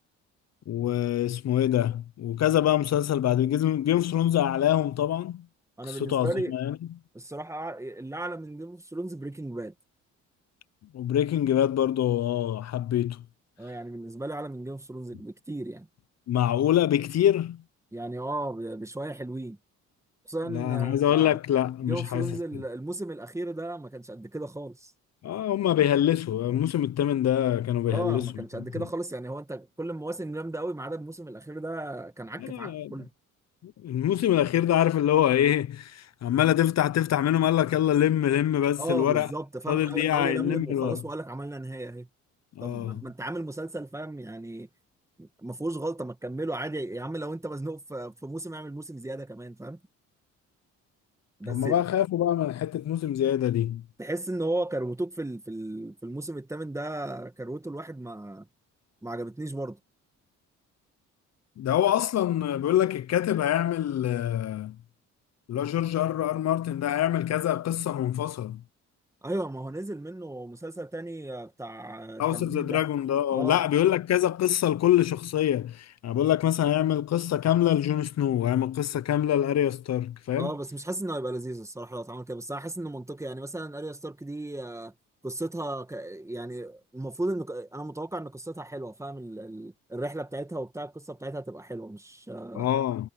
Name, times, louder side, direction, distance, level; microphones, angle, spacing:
voice 1, 0.7-5.4 5.9-6.7 10.9-13.2 16.3-17.6 20.5-22.3 25.2-28.3 32.4-32.9 33.6-39.3 39.7-41.0 42.6-43.0 51.5-53.8 61.6-64.7 65.5-68.6 72.2-80.5 92.5-93.1, left 11 dB, 60° left, 0.8 m, -25 dB
voice 2, 5.8-6.5 7.1-9.7 13.6-15.9 17.9-19.6 20.3-21.4 21.8-24.9 27.9-33.1 38.8-42.1 42.6-44.7 45.2-49.8 51.4-51.8 54.0-58.5 59.0-59.8 69.2-72.9 73.3-73.6 80.4-84.9 85.2-92.7, right 1 dB, 10° right, 1.5 m, -35 dB
cardioid pair, 90°, 30 cm